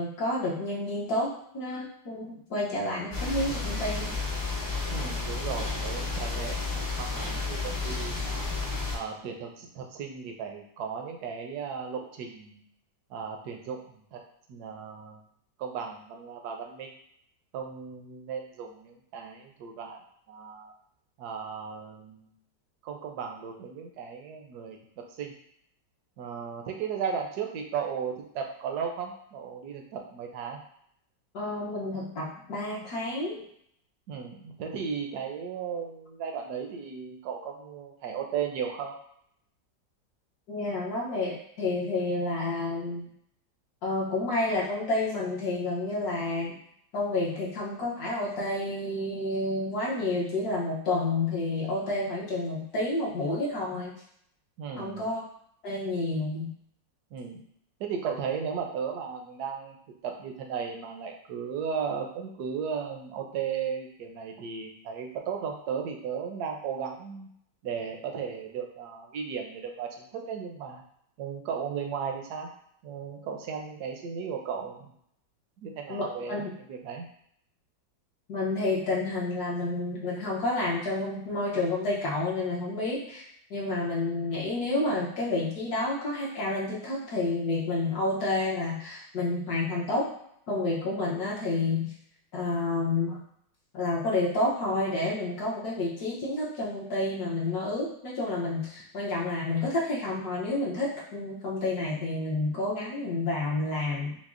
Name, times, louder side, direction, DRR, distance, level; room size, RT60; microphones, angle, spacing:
voice 1, 0.0-4.2 31.3-33.5 40.5-43.0 43.8-46.6 46.9-53.9 54.8-55.2 55.6-56.5 75.9-76.5 78.3-83.2 83.5-90.1 90.5-91.9 92.3-93.2 93.7-104.2, left 2 dB, 65° left, -5 dB, 1.3 m, -29 dB
sound 1, 3.1-9.0, left 3 dB, 35° left, 0.3 m, -31 dB
voice 2, 4.9-8.5 8.9-12.6 13.1-14.2 14.5-15.2 15.6-16.9 17.5-20.0 20.3-20.7 21.2-22.3 22.8-24.8 25.2-25.3 26.2-30.6 34.1-39.0 54.6-55.1 57.1-57.4 57.8-59.8 60.0-67.3 67.6-70.8 71.2-72.5 72.8-74.9 75.6-76.4 76.7-77.0, right 7 dB, 70° right, 2 dB, 1.1 m, -35 dB
5.9 x 2.0 x 2.5 m, 0.70 s
omnidirectional pair, 1.9 m